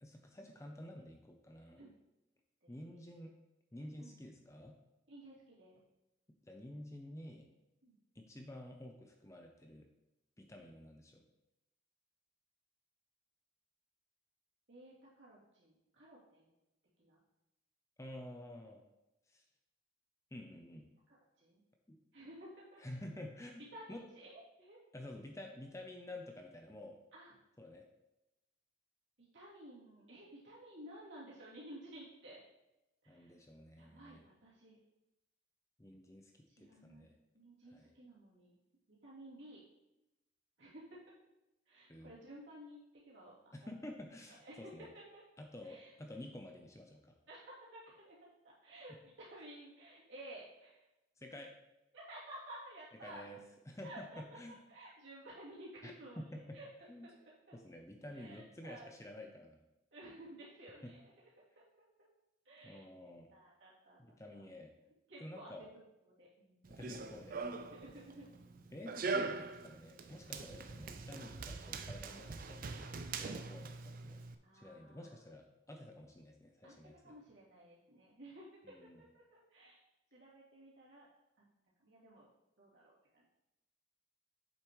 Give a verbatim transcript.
最初簡単なんでいこうかな。うん。人参、人参好きですか？人参好きです。じゃあ、人参にうん。一番多く含まれてるビタミンは何でしょう？ベータカロチン、カロテン的な。ああ、うんうんうん。ベータカロチンビタミンも値えあ、そうそう、ビタ、ビタミンなんとかみたいな、もあ、う、そうだね。ビタミン、え、ビタミン何なんでしょう、人参って。なんでしょうやばい、ね。私、人参好きって言って知らない。たんで。人参好きはい。なのに。ビタミン B。これう 順番に言っていけば当たるんですかね。そうですね。あと、あとにこまでにしましょうか。わかりました。ビタミン A。正解。やっ正解た。です。順番に行くのに。そうですね。ビタミンよっつぐらいしかはい。知らないからな。ですよね。やっうん。た、当たった、当ビタミン たった。A。で結構当てもなんか、ずっぽうで。うん、当てずっぽうで。えー、あ、違う。初めて聞いたんで、もしかしたらですね、ビタミンがこう体に入ってどうのこうのとかってね、知らないんで、もしかしたらあ当てたかもしれないですね、最合ってるか初のやつで。もしれないですね。うん。調べてみたら合ってたかも。いや、でも、どうだろうって感じ。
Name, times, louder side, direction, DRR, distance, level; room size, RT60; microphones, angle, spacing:
voice 1, 0.0-1.8 2.7-3.3 3.7-4.8 6.4-7.5 8.1-9.9 10.4-11.2 18.0-18.8 19.3-19.4 20.3-20.8 21.9-22.0 22.8-23.6 23.9-24.0 24.9-27.0 27.6-27.9 33.1-34.2 35.8-37.1 37.7-37.9 41.9-42.1 43.5-44.9 45.4-47.2 51.2-51.5 53.0-53.4 53.7-54.6 55.8-56.6 56.9-57.1 57.5-59.6 60.8-60.9 62.6-63.3 64.0-64.7 65.2-65.7 66.7-67.4 68.7-74.2 74.5-77.1 78.6-79.0, left 1 dB, 15° left, 3 dB, 0.6 m, -50 dB
voice 2, 2.6-2.9 4.0-4.1 5.1-5.8 7.8-8.0 14.7-16.5 17.0-17.2 21.1-21.6 22.1-22.8 23.7-24.8 27.1-27.3 29.3-32.4 33.0-33.4 33.8-34.8 36.5-37.1 37.3-38.6 38.9-39.6 40.6-41.0 41.7-42.8 43.0-43.5 44.4-45.2 45.6-45.9 47.3-48.3 48.6-50.8 51.9-53.2 53.8-54.2 54.5-56.7 57.0-57.2 57.5-57.6 58.1-58.9 59.9-61.1 61.5-62.1 62.4-62.9 63.3-64.4 65.1-65.5 66.2-66.6 67.7-68.3 74.4-75.2 76.6-78.5 79.0-79.8 80.1-81.1 81.8-82.3 82.6-83.3, right 1 dB, 60° right, -7 dB, 3.0 m, -54 dB
Run, 66.6-74.3, right 4 dB, 45° right, 0.4 m, -43 dB
8.3 x 6.5 x 3.1 m, 0.94 s
head